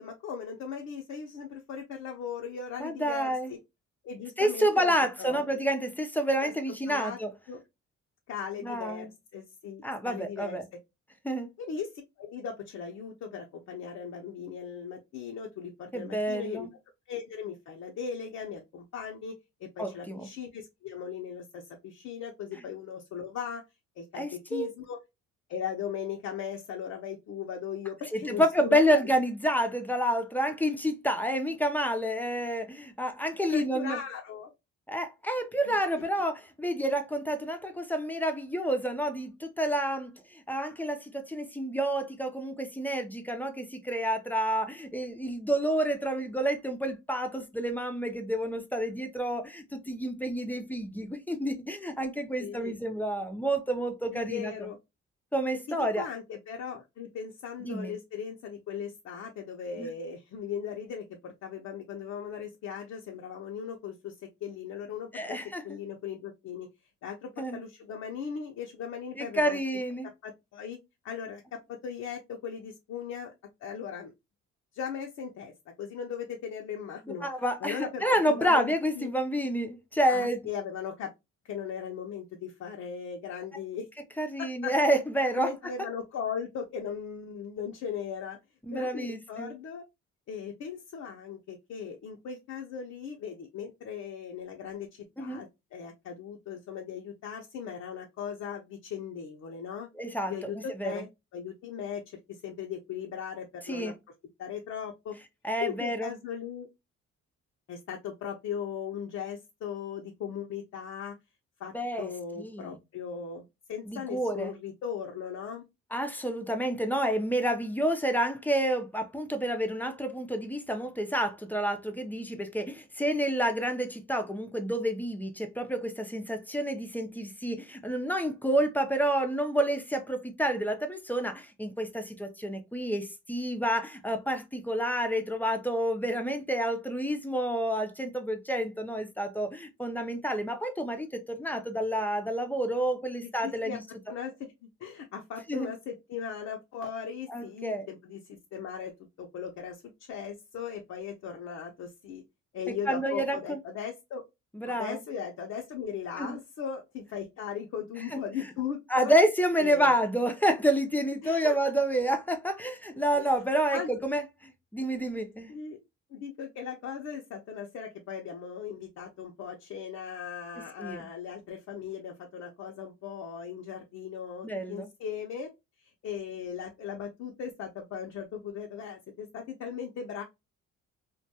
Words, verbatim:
"Ma come non t'ho mai vista? Io son sempre fuori per lavoro, io ho Ma orari dai. diversi." E Stesso giustamente non si palazzo, no, trova. praticamente stesso veramente Stesso vicinato. palazzo, scale Dai. diverse, sì, Ah, scale vabbè, vabbè. diverse. E lì sì, e lì dopo ce l'aiuto per accompagnare i bambini al mattino, tu li porti Che al mattino, io li bello. vado a prendere, mi fai la delega, mi accompagni e poi c'è la Ottimo. piscina, iscriviamo lì nella stessa piscina, così poi uno solo va, e il Eh sì. catechismo, e la domenica messa allora vai tu, vado io perché Siete proprio nessuno belle può organizzate tra l'altro, anche in città, eh, mica male, ehm, a anche Quello lì è più non raro. eh, è più Eh raro, sì. però vedi hai raccontato un'altra cosa meravigliosa, no, di tutta la anche la situazione simbiotica o comunque sinergica, no, che si crea tra, ehm, il "dolore" tra virgolette, un po' il pathos delle mamme che devono stare dietro tutti gli impegni dei figli, quindi anche questa mi Sì. sembra molto, molto È carina co vero. come Ti dico storia. anche però, ripensando Dimmi. all'esperienza di quell'estate dove mi vien da ridere che portavo i bambi quando dovevamo andare in spiaggia sembravamo ognuno col suo secchiellino, allora uno porta il secchiellino con i giochini, l'altro porta Eh. l'asciugamanini gli asciugamanini poi Che avevamo questi carini. accappatoi, allora accappatoietto, quelli di spugna, a allora già messe in testa, così non dovete tenerlo in mano. Brava. Ma allora per Però erano bravi, eh, questi preoccuparmi bambini. ah Cioè sì, avevano cap che non era il momento di fare Eh, grandi che carini. Eh, è vero. probabilmente avevano colto che non non ce n'era. Però mi Bravissimi. ricordo e penso anche che in quel caso lì, vedi, mentre nella grande città Mh-mh. è accaduto insomma di aiutarsi, ma era una cosa vicendevole, no, io Esatto, questo aiuto è te, vero. tu aiuti me, cerchi sempre di equilibrare per non Sì. approfittare troppo. È In quel vero. caso lì è stato proprio un gesto di comunità Beh, fatto sì. proprio Di senza nessun cuore. ritorno, no? Assolutamente, no, è meraviglioso, era anche appunto per avere un altro punto di vista molto esatto tra l'altro che dici, perché se nella grande città o comunque dove vivi c'è proprio questa sensazione di sentirsi, n no in colpa, però non volersi approfittare dell'altra persona, in questa situazione qui estiva, uhm, particolare, hai trovato veramente altruismo al cento per cento, no, è stato fondamentale. Ma poi tuo marito è tornato dalla dal lavoro o Sì, sì, quell'estate l'hai sì, ha fatto vissuta una se ha fatto una settimana fuori, sì, il Okay. tempo di sistemare tutto quello che era successo e poi è tornato, sì. E E io quando gli hai dopo ho raccon detto: "Adesso brava. adesso" gli ho detto: "Adesso mi rilasso, ti fai carico tu un po' di tutto." Adesso io me ne E vado, te li tieni tu, io vado via. No, no, però ecco Anzi come dimmi, dimmi. Sì, ti dico che la cosa è stata una sera che poi abbiamo invitato un po' a Eh cena sì. a le altre famiglie, abbiam fatto una cosa un po' in giardino tutti Bello. insieme, e la la battuta è stata poi a un certo punto ho detto: "Guarda siete stati talmente bra"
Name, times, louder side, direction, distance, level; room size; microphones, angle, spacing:
voice 1, 0.0-3.6 4.0-4.9 5.2-5.6 6.4-6.5 6.9-7.2 7.5-7.6 8.3-10.6 11.6-16.7 17.1-19.3 19.6-23.6 24.0-25.0 25.5-29.0 33.5-34.5 35.7-35.8 52.4-52.7 54.1-54.8 55.7-64.1 64.4-66.7 67.0-69.6 70.0-70.8 71.0-73.3 73.6-74.1 74.7-75.5 75.8-77.3 77.6-79.2 80.1-81.1 81.5-83.9 84.4-84.7 85.3-88.4 88.7-89.8 90.3-99.9 100.3-103.9 104.4-105.2 105.6-106.7 107.7-111.2 111.6-115.6 143.2-143.8 144.1-148.9 149.2-149.8 150.1-152.2 152.5-154.2 154.7-159.2 159.6-160.0 161.2-161.6 163.2-163.3 163.7-163.9 165.5-165.8 166.1-175.5 175.8-180.2, left 7 dB, 60° left, 0.5 m, -38 dB
voice 2, 2.8-3.5 4.4-7.3 8.6-9.1 9.8-10.6 11.2-11.5 15.9-16.7 19.8-20.3 24.2-24.7 28.1-34.0 34.9-54.5 55.3-56.1 57.6-57.9 59.8-59.9 65.1-65.6 67.4-67.6 69.2-70.1 77.2-80.5 84.2-85.5 88.6-89.5 95.2-95.4 100.0-100.9 103.6-103.9 105.4-106.1 111.7-112.1 112.4-112.7 113.9-114.5 115.9-143.8 145.5-145.7 147.3-147.9 152.7-153.6 154.5-155.0 156.2-156.4 158.1-158.2 158.9-165.5 170.8-171.1 174.4-174.9, right 1 dB, 5° left, 0.4 m, -29 dB
2.2 x 2.2 x 2.6 m
cardioid pair, 90°, 30 cm